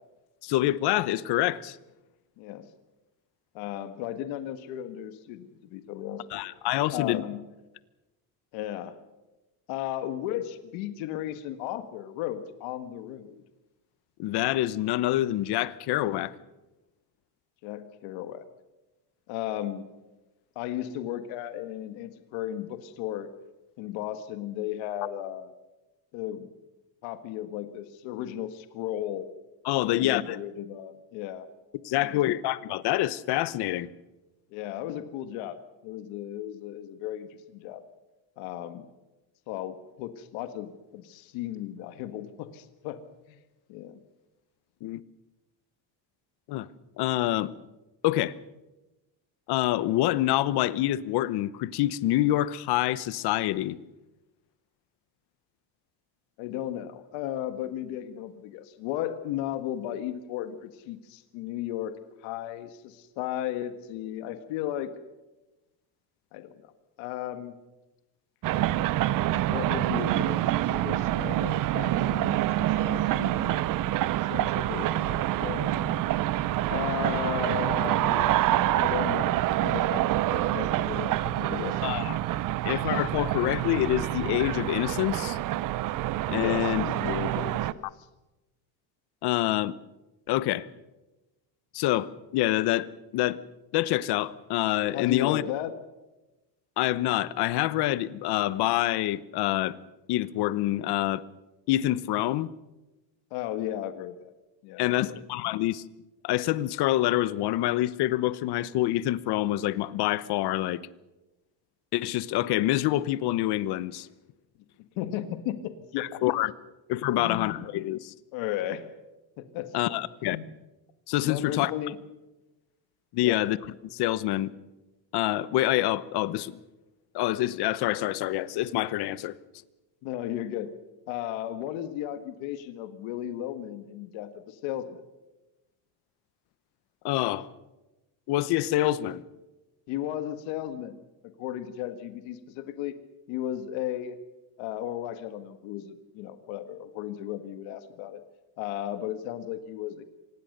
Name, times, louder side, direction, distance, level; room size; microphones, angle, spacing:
voice 1, 0.4-1.8 6.3-7.2 14.2-16.3 29.6-30.4 31.8-33.9 44.8-45.0 46.5-46.7 47.0-47.5 48.0-48.4 49.5-53.8 81.8-82.2 82.6-85.4 86.3-86.9 89.2-89.7 90.3-90.7 91.7-93.4 93.7-95.4 96.8-99.8 100.1-101.2 101.7-102.5 104.8-105.8 106.2-110.8 111.9-114.1 116.0-116.5 116.9-118.1 119.7-120.4 121.1-121.7 123.1-123.6 123.9-124.5 125.1-126.6 127.1-129.3 137.0-137.5 138.3-139.2, left 15 dB, 55° left, 1.0 m, -26 dB
voice 2, 2.4-2.7 3.5-6.4 6.9-7.4 8.5-8.9 9.7-13.4 17.6-18.5 19.3-19.9 20.6-23.3 23.8-25.5 26.1-26.5 27.0-29.3 29.8-31.5 31.9-32.2 34.5-35.6 35.8-37.8 38.4-38.9 39.5-43.0 43.3-43.4 43.7-44.0 56.4-62.0 62.2-64.9 66.3-66.7 67.0-67.5 69.5-76.0 76.7-81.8 86.4-87.7 88.0-88.1 94.9-95.8 103.3-104.3 104.6-105.2 115.0-116.2 117.2-117.6 118.3-118.9 119.4-119.7 120.2-120.5 121.2-122.0 123.2-123.4 130.0-130.7 131.1-135.0 139.9-141.0 141.2-142.9 143.3-144.2 144.6-148.2 148.6-150.0, left 12 dB, 75° left, 1.7 m, -35 dB
sound 1, 68.4-87.7, right 14 dB, 45° right, 0.7 m, -27 dB
25.5 x 19.0 x 6.7 m
cardioid pair, 165°, 47 cm